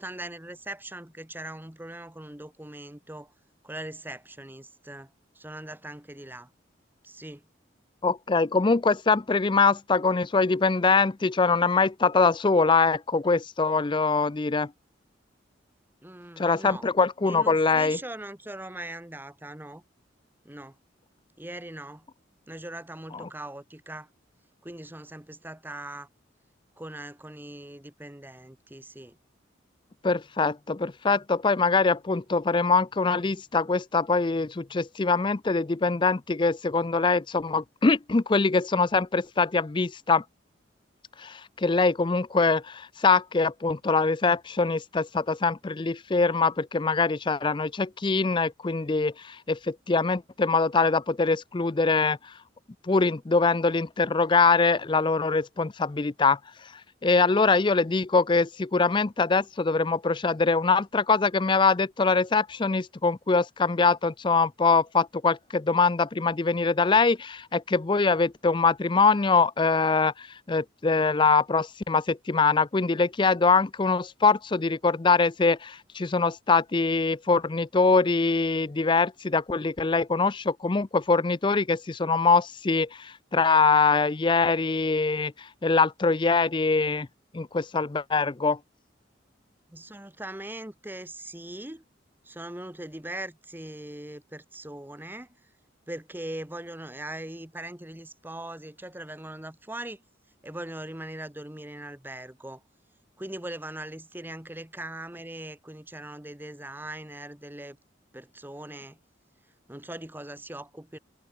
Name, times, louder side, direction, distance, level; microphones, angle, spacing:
voice 1, 0.0-3.3 3.6-5.1 5.3-6.5 7.0-7.4 16.0-16.9 17.2-19.8 20.4-20.8 21.4-22.0 22.5-24.1 24.6-26.1 26.8-29.2 89.7-91.8 92.2-95.3 95.9-100.0 100.4-102.6 103.2-107.8 108.1-109.0 109.7-111.0, right 1 dB, 10° right, 1.3 m, -40 dB
voice 2, 8.0-14.7 16.4-18.0 23.1-23.2 30.0-40.2 41.2-52.2 52.9-56.4 57.0-87.1 87.3-88.6, left 4 dB, 25° left, 0.5 m, -23 dB
head